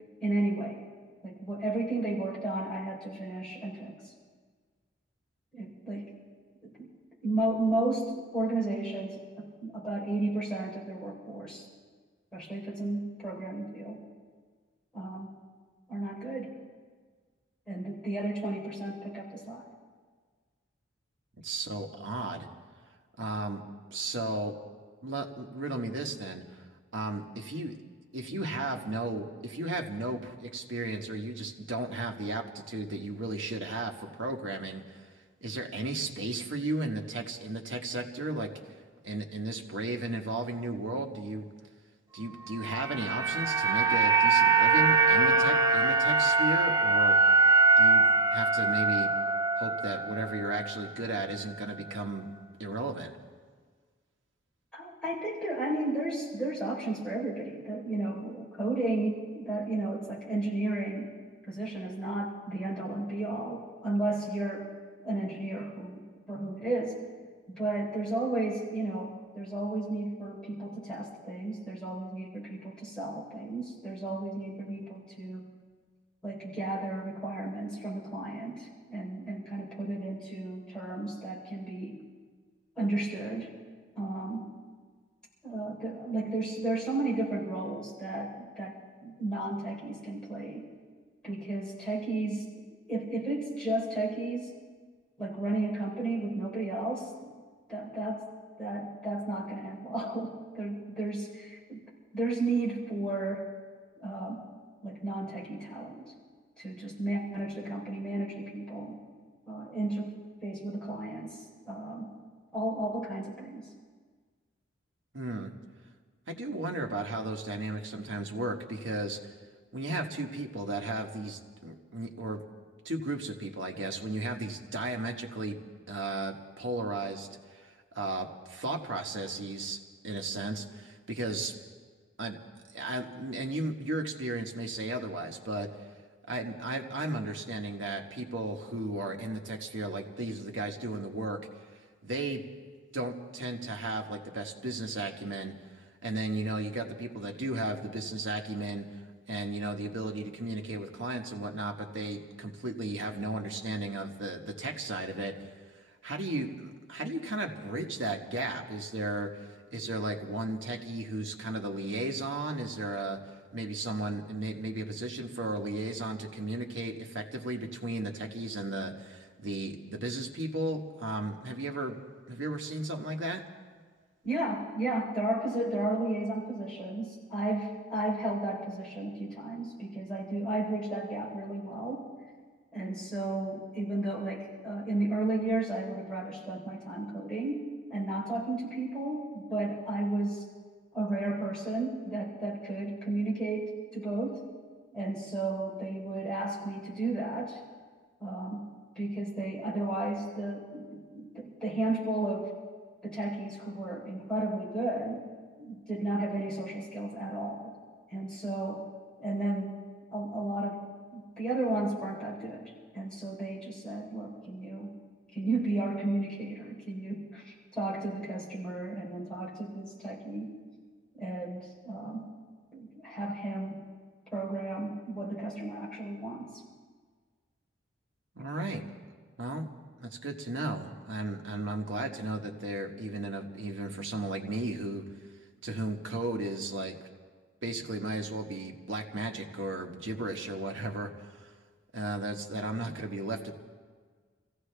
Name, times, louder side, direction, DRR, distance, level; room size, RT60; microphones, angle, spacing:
voice 1, 0.2-0.8 1.2-4.1 5.5-6.1 6.6-6.9 7.2-11.7 12.3-14.0 14.9-15.3 15.9-16.5 17.7-19.7 54.7-61.1 61.5-64.7 65.0-66.0 66.3-67.0 67.5-75.4 76.2-82.0 82.8-83.5 84.0-84.5 85.4-90.7 91.2-92.6 92.9-94.5 95.2-97.3 97.7-98.3 98.6-101.8 102.1-103.5 104.0-104.4 104.8-106.1 106.6-109.0 109.5-112.1 112.5-113.7 174.2-182.1 182.7-187.6 187.9-190.4 190.9-194.4 194.9-197.6 198.2-198.7 199.0-202.5 203.0-205.2 205.6-207.7 208.1-208.9 209.2-209.8 210.1-210.8 211.1-214.9 215.3-220.5 221.1-222.3 222.7-223.8 224.3-226.5, right 2 dB, 5° left, -6 dB, 3.7 m, -33 dB
voice 2, 21.4-22.5 23.2-23.6 23.9-24.5 25.0-26.6 26.9-27.7 28.1-35.1 35.4-41.4 42.1-47.2 47.8-49.1 49.6-52.2 52.6-53.1 115.1-115.5 116.3-119.2 119.7-122.4 122.8-125.6 125.9-127.3 127.6-129.8 130.0-131.5 132.2-132.4 132.7-135.7 136.3-141.4 142.0-142.4 142.9-145.5 146.0-148.9 149.3-155.5 156.0-163.2 163.5-172.0 172.3-173.4 228.3-228.8 229.4-229.7 230.0-235.0 235.6-237.0 237.6-241.1 241.4-241.5 241.9-243.5, right 2 dB, 85° right, 3 dB, 1.4 m, -35 dB
sound 1, 42.6-50.9 51.1-51.3, right 4 dB, 20° right, 0.5 m, -23 dB
26.5 x 16.0 x 3.4 m, 1.5 s
head